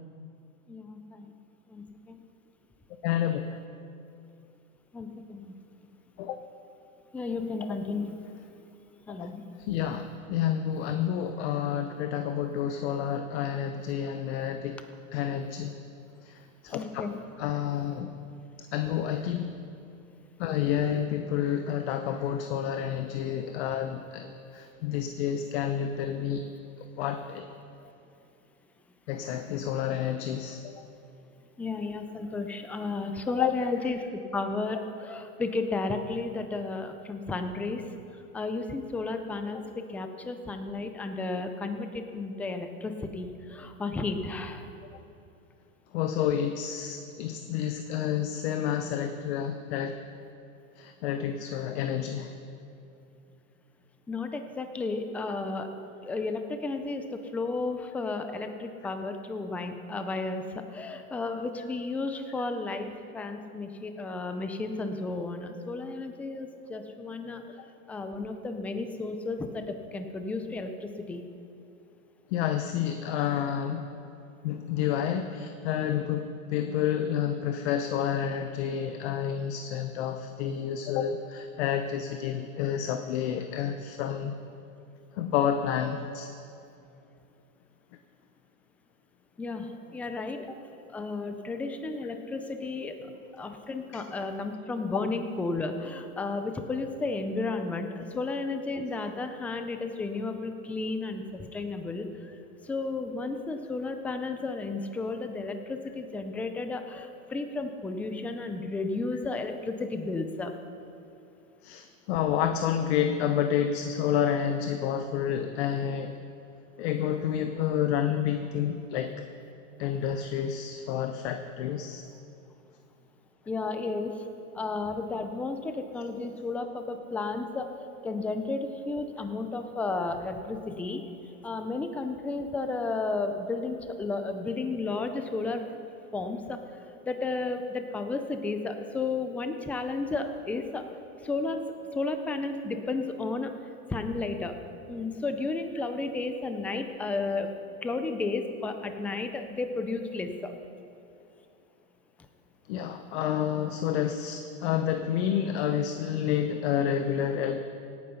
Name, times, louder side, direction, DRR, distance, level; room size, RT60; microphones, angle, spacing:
voice 1, 0.7-1.3 1.7-2.2 4.9-5.5 7.1-8.2 9.1-9.4 16.7-17.2 31.6-34.0 34.3-37.9 38.3-44.6 54.1-55.7 56.0-57.0 57.3-60.4 60.7-67.5 67.9-71.2 89.4-90.6 90.9-93.0 93.3-102.3 102.6-110.5 123.5-124.3 124.5-131.0 131.4-135.6 136.1-140.9 141.2-141.6 141.9-143.5 143.9-144.6 144.9-150.5, left 3 dB, 5° left, 7 dB, 0.4 m, -33 dB
voice 2, 3.0-3.6 6.2-6.4 9.2-9.3 9.7-14.8 15.1-15.7 16.2-17.0 17.4-18.1 18.7-19.5 20.4-26.5 27.0-27.4 29.1-30.9 33.4-33.9 45.9-50.0 50.8-52.3 67.6-67.7 72.3-73.9 74.4-84.4 85.1-86.3 93.9-94.0 111.6-116.1 116.8-119.3 119.8-122.0 152.7-157.6, left 9 dB, 55° left, 7 dB, 0.9 m, -29 dB
17.5 x 9.3 x 5.7 m, 2.7 s
supercardioid pair, 140°, 40 cm